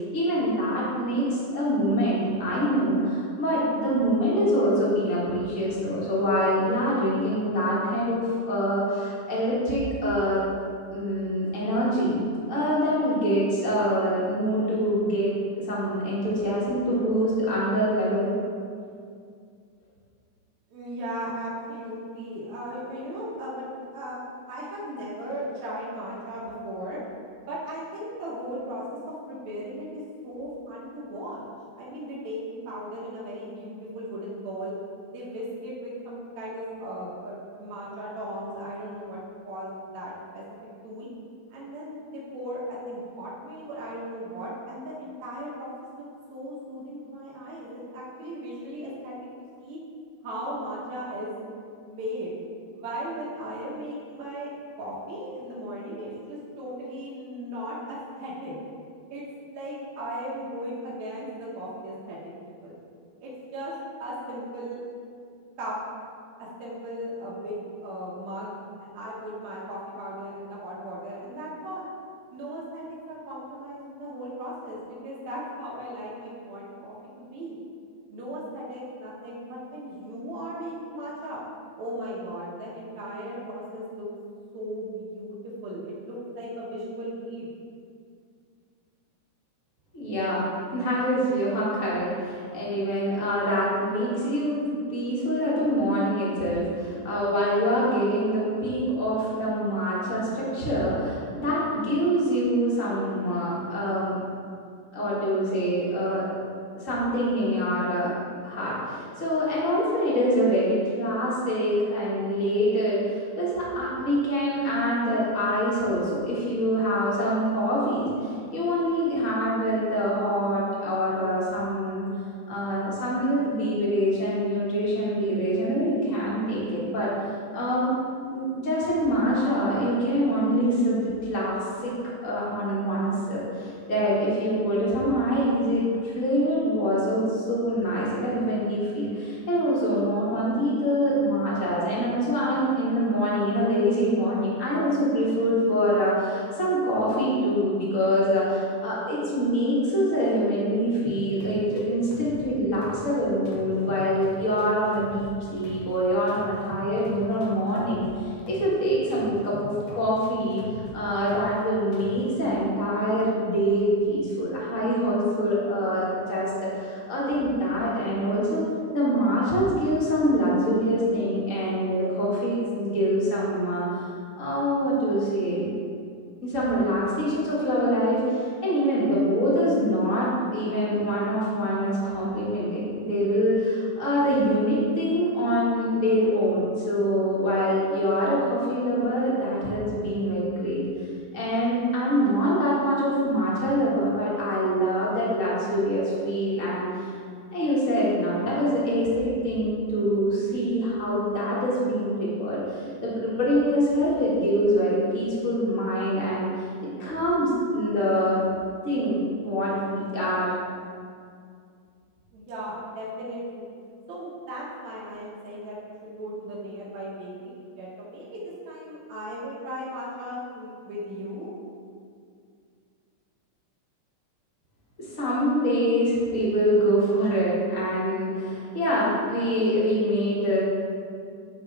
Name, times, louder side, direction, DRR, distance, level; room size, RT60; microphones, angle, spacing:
voice 1, 0.1-10.4 10.9-12.2 12.5-18.3 89.9-104.2 104.9-106.3 106.7-108.1 108.4-122.1 122.5-127.1 127.5-127.9 128.3-131.9 132.2-160.6 160.9-168.6 168.9-173.9 174.4-175.7 176.4-190.8 191.3-197.1 197.5-206.6 207.0-208.4 208.8-210.5 225.0-230.6, equal, 40° left, -7 dB, 1.2 m, -25 dB
voice 2, 20.7-24.2 24.5-27.0 27.4-31.5 31.8-34.7 35.1-39.2 39.5-40.4 40.8-41.1 41.5-45.7 46.0-49.2 49.6-49.8 50.2-51.4 51.8-52.4 52.7-54.5 54.8-58.6 59.1-59.2 59.5-62.7 63.2-63.7 64.0-64.8 65.6-65.8 66.4-68.5 68.9-71.9 72.3-77.5 78.1-81.4 81.8-84.1 84.5-87.5 212.3-213.7 214.1-221.5, equal, 70° right, -6 dB, 2.1 m, -37 dB
sound 1, 151.1-153.2 153.5-156.0 156.3-158.8 159.1-161.6 161.9-162.3, left 1 dB, 70° left, 1.5 m, -43 dB
8.8 x 3.1 x 4.5 m, 2.2 s
omnidirectional pair, 3.5 m